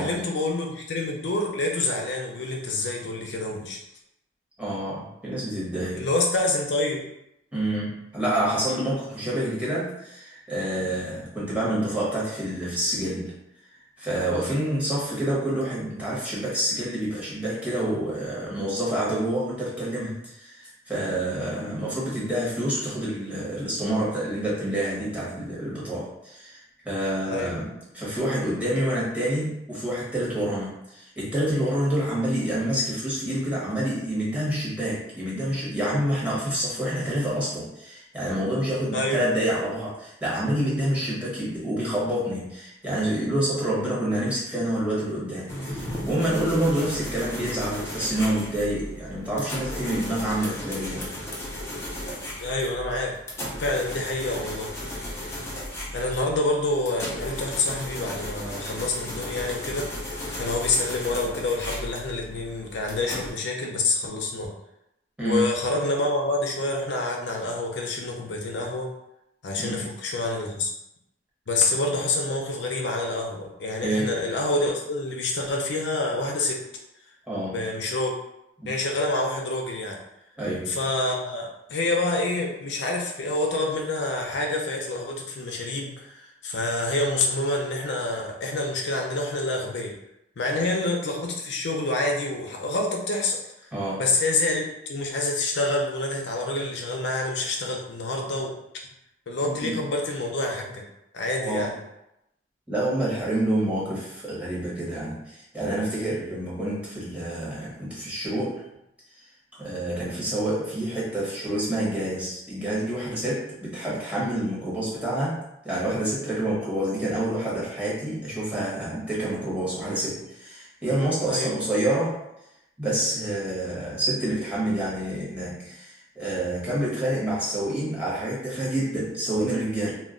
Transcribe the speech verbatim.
كلمته بقول له احترم الدور، لقيته زعلان وبيقول لي انت ازاي تقول لي كده ومشي. اه، في ناس بتتضايق. اللي هو استأذن طيب. امم لا، حصل لي موقف مشابه كده. آه كنت بعمل الضفاء بتاعتي في ال- في السجل. فواقفين صف كده، وكل واحد، انت عارف شباك السجل بيبقى شباك كده، وموظفة قاعدة جوه وانت بتكلمها. فالمفروض بتديها فلوس وتاخد ال- الاستمارة بتاع- اللي انت بتملاها دي بتاعت البطاقة. ف... ايوه. ففي واحد قدامي وانا التاني، وفي واحد تالت ورانا. التالت اللي ورانا دول عمال ي- يعني ماسك الفلوس في ايده كده، عمال يمدها من الشباك، يمدها من الشباك. يا عم احنا واقفين في صف واحنا ثلاثة اصلا. يعني الموضوع مش هياخد معاك ثلاث ايوه. دقايق على بعض، لا عمال يمدها من الشباك يد- وبيخبطني. يعني لولا ستر ربنا كنا هنمسك فيها انا والواد اللي قدام. المهم انا كل برضه نفس الكلام، بيزعل بس ان هو متضايق. يعني ما تعرفش الناس دي دماغها عامله ازاي كده. ايوه انا معاك. فعلا دي حقيقة والله. انا النهارده برضو كنت واحد صاحبي بعد ما خلصنا الدنيا يعني وكده، كان هو بيسلم ورق وكده، والحمد لله احنا الاتنين كان عندنا شوية مشاكل بس خلصناه. امم وخرجنا بقى مع بعض شوية، رحنا قعدنا على القهوة كده، شربنا كوبايتين قهوة عشان امم نفك شوية عن اللي حصل. بس برضه حصل موقف غريب على القهوة، يعني احنا ايه. القهوة دي أصلا اللي بيشتغل فيها واحدة ست، اه. ب- مش راجل. هي شغالة مع واحد راجل يعني. ايوه. فهي بقى ايه، مش عارف هو طلب منها حاجة فهي اتلخبطت في المشاريب. فهي مصممة ان احنا احنا المشكلة عندنا واحنا اللي اغبياء، مع ان هي اللي اتلخبطت في الشغل وعادي وغلطة بتحصل. اه. بس هي زعلت ومش عايزة تشتغل، وندهت على الراجل اللي شغال معاها انا مش هشتغل النهاردة و... اللي هو انت ليه كبرت الموضوع يا حاجة، عادي اه. يعني. لا، هما الحريم لهم مواقف غريبة كده يعني. يعني أنا أفتكر لما كنت في ال- كنت في الشروق. آه، كان في سواق في حتة في الشروق اسمها الجهاز. الجهاز دي واحدة ست بتح- بتحمل الميكروباص بتاعها. يعني واحدة ست راكبة ميكروباص، دي كان أول واحدة في حياتي أشوفها بتركب ميكروباص، واحدة ست. هي المواصلة أصلا ايوه. قصيرة. بس آه، ست اللي بتحمل يعني هناك. آه، كان بيتخانق مع السواقين على حاجات تافهة جدا، السواقين الرجالة.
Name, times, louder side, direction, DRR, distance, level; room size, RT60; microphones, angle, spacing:
voice 1, 0.0-3.8 5.9-7.0 27.3-27.6 38.9-39.2 52.4-53.2 53.6-54.7 55.9-59.9 60.4-64.5 65.2-68.9 69.4-70.7 71.5-76.6 77.5-78.1 78.6-80.0 80.7-89.9 90.4-93.4 94.0-98.5 99.3-100.8 101.1-101.8 121.2-121.5, left 2 dB, 80° left, 0 dB, 0.5 m, -27 dB
voice 2, 4.6-6.1 7.5-13.4 14.0-51.1 65.2-65.5 69.6-69.9 73.8-74.1 77.3-77.6 78.6-78.7 80.4-80.7 90.6-90.7 93.7-94.0 99.5-99.8 101.4-101.7 102.7-108.6 109.5-122.2 122.8-130.0, right 1 dB, 10° right, -7 dB, 0.9 m, -28 dB
sound 1, 45.5-63.3, left 1 dB, 15° left, 0.6 m, -35 dB
2.2 x 2.1 x 3.6 m, 0.84 s
head